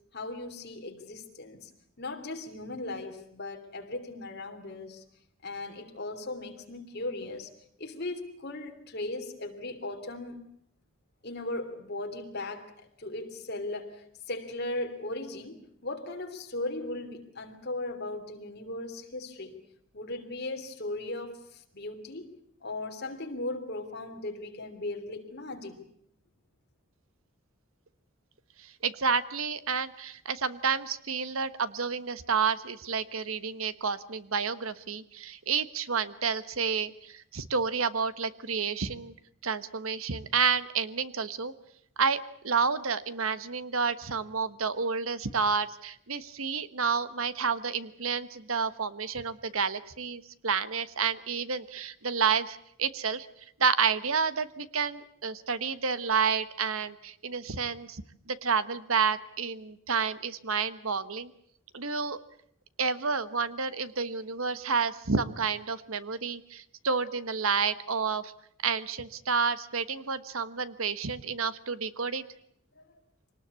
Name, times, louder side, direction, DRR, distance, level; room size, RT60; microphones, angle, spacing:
voice 1, 0.1-1.7 2.0-5.0 5.4-7.5 7.8-10.4 11.2-19.6 19.9-25.9 72.7-73.0, left 2 dB, 50° left, 5 dB, 3.1 m, -37 dB
voice 2, 28.6-39.1 39.4-41.5 42.0-53.3 53.6-58.0 58.3-61.3 61.7-62.2 62.8-68.3 68.6-72.2, right 5 dB, 75° right, 14 dB, 1.2 m, -30 dB
25.0 x 19.0 x 8.3 m, 0.71 s
head